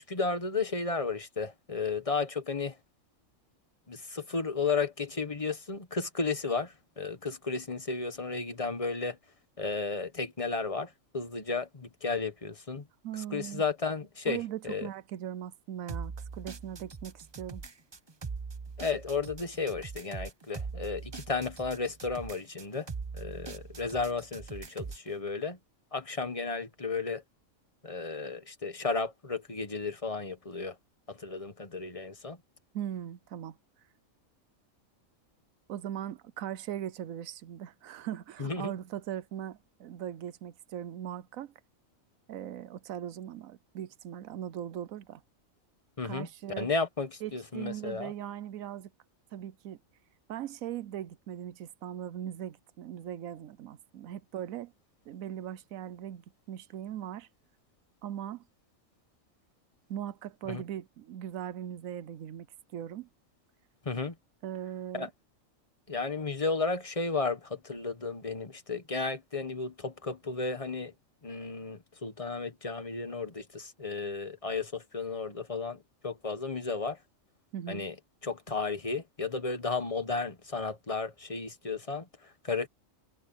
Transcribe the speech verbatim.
Üsküdar'da da şeyler var işte. Ee, daha çok hani sıfır olarak geçebiliyorsun. Kız Kulesi var. Ee, Kız Kulesi'ni seviyorsan oraya giden böyle e, tekneler var. Hızlıca git gel yapıyorsun. Kız Kulesi Hmm. zaten Orayı şey da çok e, merak ediyorum aslında ya. Kız Kulesi'ne de gitmek istiyorum. evet, orada da şey var işte genellikle. E, iki tane falan restoran var içinde. E, rezervasyon usulü çalışıyor böyle. Akşam genellikle böyle e, işte şarap, rakı geceleri falan yapılıyor. Hatırladığım kadarıyla en son. Hmm, tamam. O zaman karşıya geçebiliriz şimdi. Avrupa tarafına da geçmek istiyorum muhakkak. Ee, otel o zaman büyük ihtimalle Anadolu'da olur da. Hı hı. Yani Karşıya ne yapmak istiyorsun geçtiğimde de mesela? yani birazcık tabii ki ben şey de gitmedim hiç İstanbul'da müze gitme, müze gezmedim aslında. Hep böyle belli başlı yerlere gitmişliğim var. Ama muhakkak Hı hı. böyle bir güzel bir müzeye de girmek istiyorum. Hı hı. Ee, Ya- Yani müze olarak şey var hatırladığım benim işte genellikle hani bu Topkapı ve hani hmm, Sultanahmet Camii'nin orada işte e, Ayasofya'nın orada falan çok fazla müze var. hı hı. Hani çok tarihi ya da böyle daha modern sanatlar şeyi istiyorsan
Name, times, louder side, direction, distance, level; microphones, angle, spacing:
voice 1, 0.0-2.8 3.9-9.2 9.6-12.9 13.1-14.4 14.6-14.9 18.8-22.9 23.1-25.6 25.9-27.2 27.8-30.8 31.1-32.4 38.4-38.7 46.0-46.3 46.6-48.1 60.5-60.6 63.8-64.1 64.9-65.1 65.9-70.9 71.2-77.0 77.7-77.9 78.2-82.7, left 4 dB, 25° left, 1.4 m, -33 dB
voice 2, 13.0-13.6 14.3-17.6 32.7-33.6 35.7-41.5 42.3-45.2 46.0-46.7 47.2-48.9 49.3-49.8 50.3-54.7 55.1-57.3 58.0-58.4 59.9-62.5 62.7-63.1 64.4-65.1 77.5-77.8, right 10 dB, 90° right, 1.1 m, -39 dB
sound 1, 15.9-25.1, right 4 dB, 25° right, 0.6 m, -42 dB
omnidirectional pair, 1.4 m